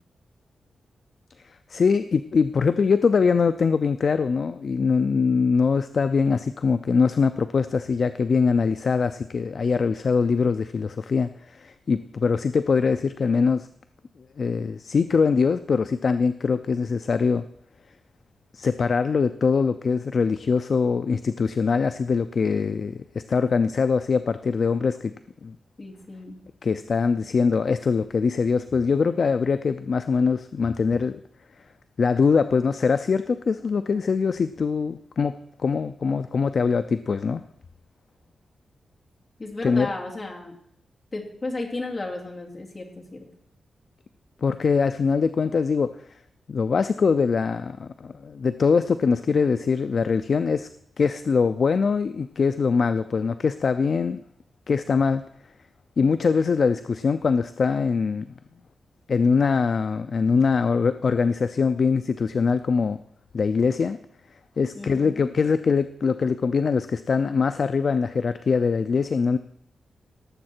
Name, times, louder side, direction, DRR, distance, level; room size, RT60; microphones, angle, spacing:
voice 1, 1.7-13.7 14.4-17.4 18.5-25.1 25.4-25.6 26.6-31.2 32.0-37.4 39.6-39.9 44.4-45.9 46.5-50.7 51.0-54.2 54.7-55.2 56.0-58.3 59.1-63.0 63.3-64.0 64.6-69.4, left 5 dB, 50° left, 11 dB, 0.4 m, -23 dB
voice 2, 25.8-26.4 39.4-40.5 41.1-43.2 64.8-65.3, left 2 dB, 30° left, -1 dB, 2.5 m, -34 dB
18.0 x 7.4 x 4.4 m, 0.69 s
wide cardioid pair, 135°, 0 cm